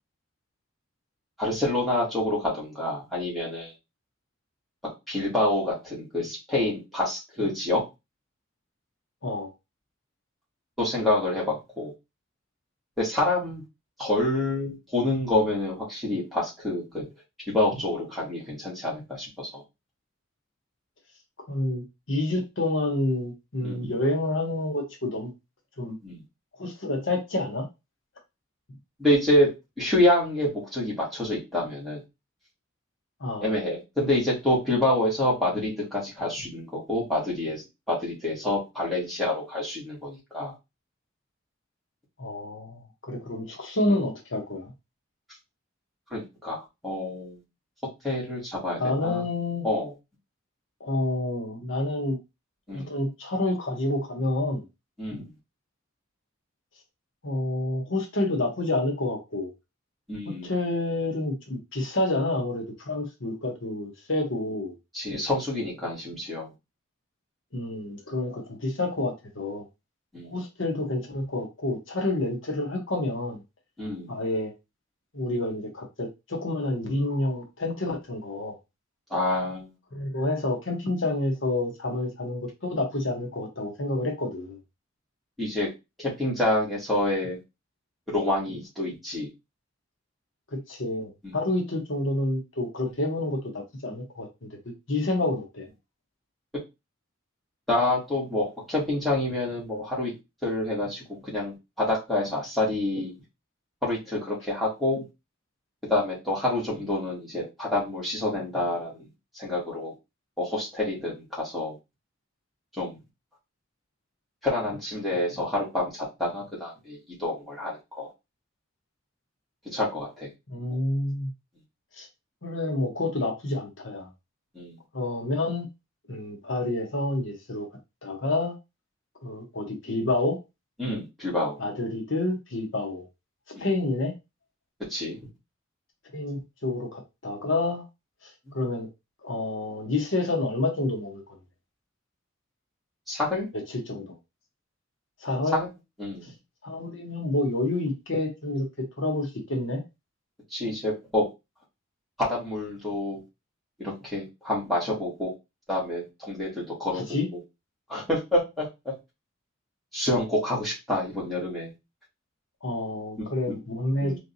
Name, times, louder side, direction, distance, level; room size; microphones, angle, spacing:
voice 1, 1.4-3.7 5.1-7.8 10.8-11.9 13.0-13.6 14.0-17.0 17.5-19.6 23.6-23.9 26.0-26.2 29.0-29.5 29.8-32.0 33.4-40.5 46.1-47.4 48.0-49.2 49.6-49.9 52.7-52.9 55.0-55.3 60.1-60.5 64.9-66.5 70.1-70.4 73.8-74.2 79.1-79.7 85.4-85.7 86.0-87.4 88.1-89.3 91.2-91.4 97.7-100.1 100.4-103.1 103.8-105.1 105.9-109.0 109.4-109.9 110.4-111.7 112.8-113.0 114.4-118.1 119.7-120.3 124.5-124.7 130.8-131.6 133.6-133.7 134.9-135.2 143.1-143.5 145.5-145.7 146.0-146.2 150.5-151.2 152.2-153.2 153.8-155.3 155.7-157.2 157.9-158.7 159.9-161.7 163.2-163.3 164.0-164.2, left 1 dB, ahead, 2.0 m, -27 dB
voice 2, 21.5-25.3 25.8-26.0 26.6-27.7 33.2-33.5 42.2-44.7 48.8-49.6 50.8-52.2 52.7-54.6 57.2-59.5 60.4-64.7 67.5-69.7 70.2-73.4 74.1-74.5 75.1-78.5 79.9-84.6 90.5-94.5 94.9-95.7 120.5-121.3 122.0-122.1 122.4-124.1 124.9-125.7 126.1-127.7 128.0-128.6 129.2-130.4 131.6-133.0 133.6-134.1 136.1-137.8 138.5-138.9 139.2-141.2 143.9-144.1 145.2-145.6 146.6-148.7 149.0-149.8 156.9-157.3 162.6-164.2, left 2 dB, 70° left, 1.1 m, -28 dB
3.9 x 3.2 x 2.7 m
head